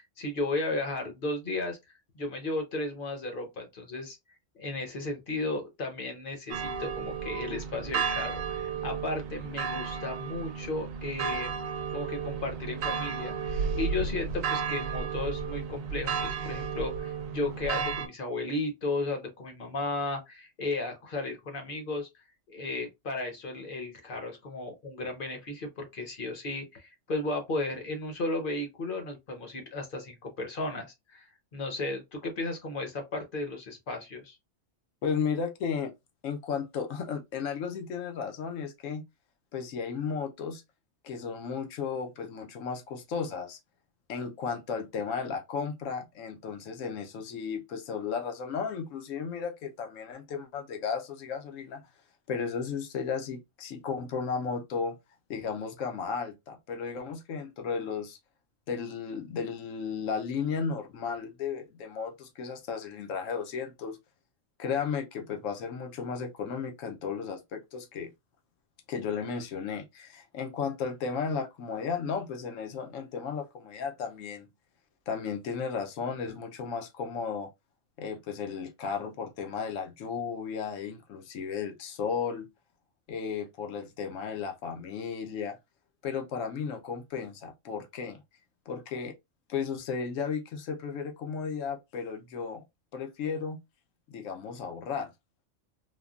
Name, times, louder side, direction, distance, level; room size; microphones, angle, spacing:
voice 1, 0.0-1.8 2.1-4.2 4.6-11.6 11.9-22.1 22.5-34.4, left 2 dB, 45° left, 0.9 m, -34 dB
sound 1, 6.5-18.1, right 6 dB, 85° right, 1.0 m, -33 dB
voice 2, 35.0-35.9 36.2-39.0 39.5-40.6 41.0-43.6 44.1-51.8 52.3-55.0 55.3-58.2 58.7-64.0 64.6-68.1 68.9-74.5 75.1-77.5 78.0-82.5 83.1-85.6 86.0-88.2 88.7-89.1 89.5-92.6 92.9-93.6 94.1-95.1, left 6 dB, 80° left, 1.1 m, -34 dB
3.5 x 2.2 x 2.4 m
omnidirectional pair, 1.3 m